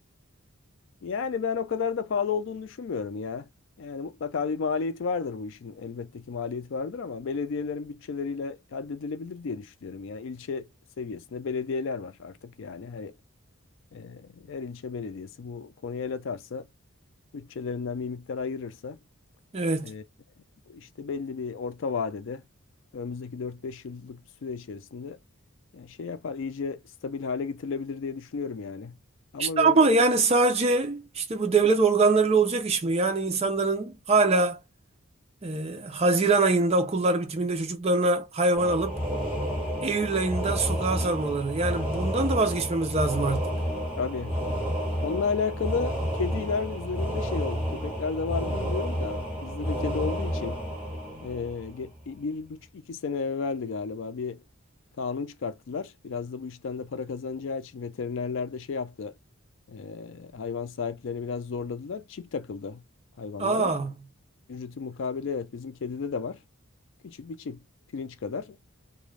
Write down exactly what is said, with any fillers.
Yani ben o kadar da pahalı olduğunu düşünmüyorum ya. Yani mutlaka bir maliyeti vardır bu işin. Elbette ki maliyeti vardır ama belediyelerin bütçeleriyle halledilebilir diye düşünüyorum. Yani ilçe seviyesinde belediyeler var artık yani. Her, e, her ilçe belediyesi bu konuya el atarsa, bütçelerinden bir miktar ayırırsa, Evet. e, işte belli bir orta vadede önümüzdeki dört beş yıllık bir süre içerisinde yani şey yapar, iyice stabil hale getirilebilir diye düşünüyorum yani. Ama İşte böyle ama yani sadece işte bu devlet organlarıyla olacak iş mi? Yani insanların hala e, Haziran ayında okullar bitiminde çocuklarına hayvan alıp Eylül ayında sokağa salmaları. Yani bundan da vazgeçmemiz lazım artık. tabii. Onunla alakalı kediler üzerinde şey oldu. Köpeklerde var mı bilmiyorum da bizde de kedi olduğu için e, ge- bir buçuk iki sene evveldi galiba bir kanun çıkarttılar. Biraz da bu işten de para kazanacağı için veterinerler de şey yaptı. E, hayvan sahiplerini biraz zorladılar. Çip takıldı hayvanlara. Aa, Ücreti mukabili evet bizim kedide de var. Küçük bir çip pirinç kadar.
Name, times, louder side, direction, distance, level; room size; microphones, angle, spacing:
voice 1, 1.0-3.5 3.8-10.7 11.0-13.1 13.9-16.7 17.3-19.0 19.8-20.0 20.7-22.4 22.9-25.2 25.7-29.0 29.3-29.8 44.0-44.3 45.0-50.6 51.2-54.4 55.0-59.1 59.7-62.8 63.2-63.7 64.5-66.4 67.0-67.6 67.9-68.6, left 5 dB, 65° left, 0.4 m, -33 dB
voice 2, 19.5-19.9 29.4-34.6 35.4-39.0 39.8-43.6 63.4-63.9, right 3 dB, 30° right, 0.5 m, -24 dB
sound 1, 38.6-52.0, equal, 5° right, 1.3 m, -30 dB
2.4 x 2.2 x 3.2 m
head